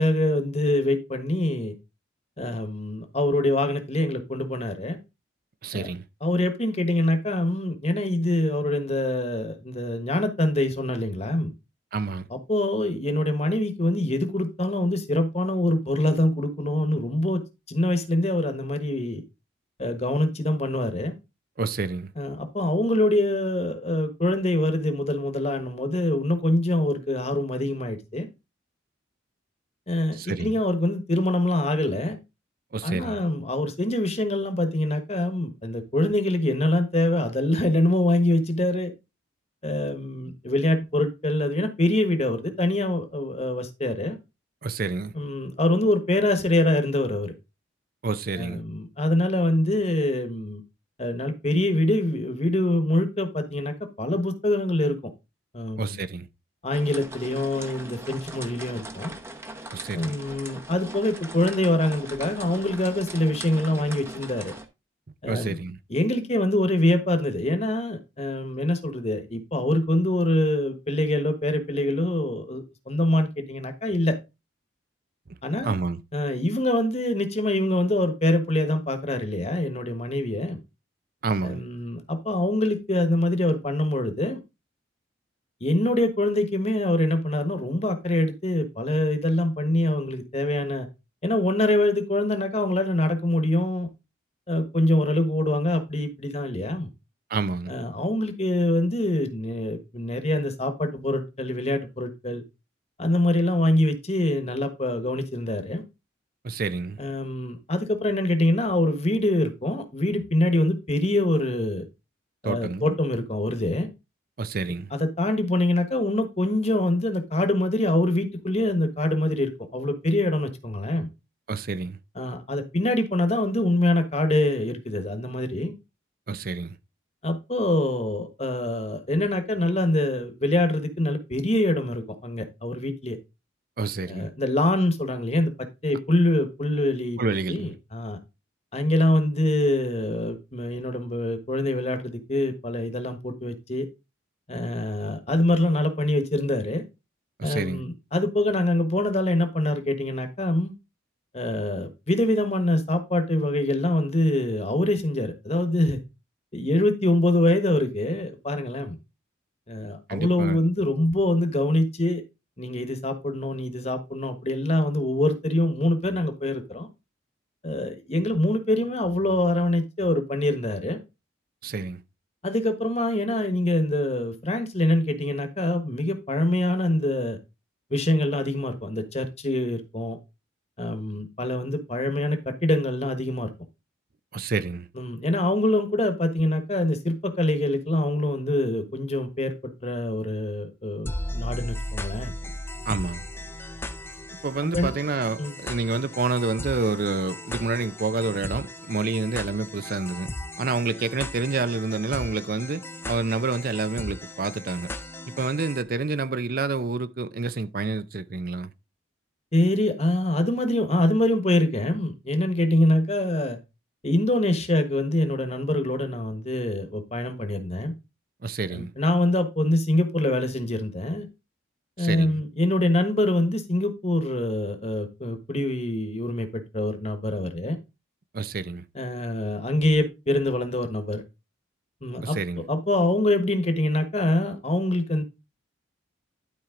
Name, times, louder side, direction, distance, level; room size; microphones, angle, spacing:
voice 1, 0.0-1.7 2.4-5.0 5.7-5.9 6.2-11.5 12.3-17.4 17.7-19.2 19.8-21.1 22.2-28.3 29.9-32.2 32.8-38.9 39.6-44.2 45.1-47.3 48.4-50.6 51.0-55.0 55.5-56.0 56.6-59.1 59.9-64.5 65.2-65.6 65.9-74.2 75.4-75.7 76.1-80.6 81.4-84.4 85.6-90.9 91.2-93.9 94.5-96.9 97.7-102.4 103.0-105.8 107.0-111.9 112.4-113.9 114.9-121.1 122.1-125.7 127.2-133.2 134.1-137.2 137.5-138.2 138.7-143.9 144.5-146.8 147.4-150.7 151.3-156.0 156.5-159.0 159.7-162.2 162.6-166.9 167.6-171.0 172.4-177.4 177.9-180.2 180.8-183.5 185.0-192.3 194.6-194.9 195.4-195.5 209.5-213.6 214.0-217.9 218.7-221.3 222.0-227.8 228.9-231.2 232.0-232.4 232.7-235.2, left 1 dB, 35° left, 1.3 m, -24 dB
voice 2, 5.6-6.0 11.9-12.3 21.6-22.1 30.1-30.6 32.7-33.2 44.6-45.1 48.0-48.6 55.8-56.3 59.7-60.2 65.2-65.8 75.6-76.0 81.2-81.6 97.3-97.8 106.4-107.0 112.4-113.0 114.4-114.9 121.5-122.0 126.3-126.8 133.8-134.3 137.2-137.7 147.4-147.9 160.1-160.6 171.6-172.0 184.3-184.9 192.9-193.2 194.4-200.3 200.6-204.9 205.4-208.7 218.4-218.9 222.0-222.4 228.3-228.8 232.2-232.6, right 3 dB, 45° right, 0.5 m, -28 dB
sound 1, 56.7-64.6, right 2 dB, 15° right, 0.9 m, -40 dB
sound 2, 191.1-205.8, left 1 dB, 10° left, 0.5 m, -36 dB
12.0 x 4.6 x 3.8 m
head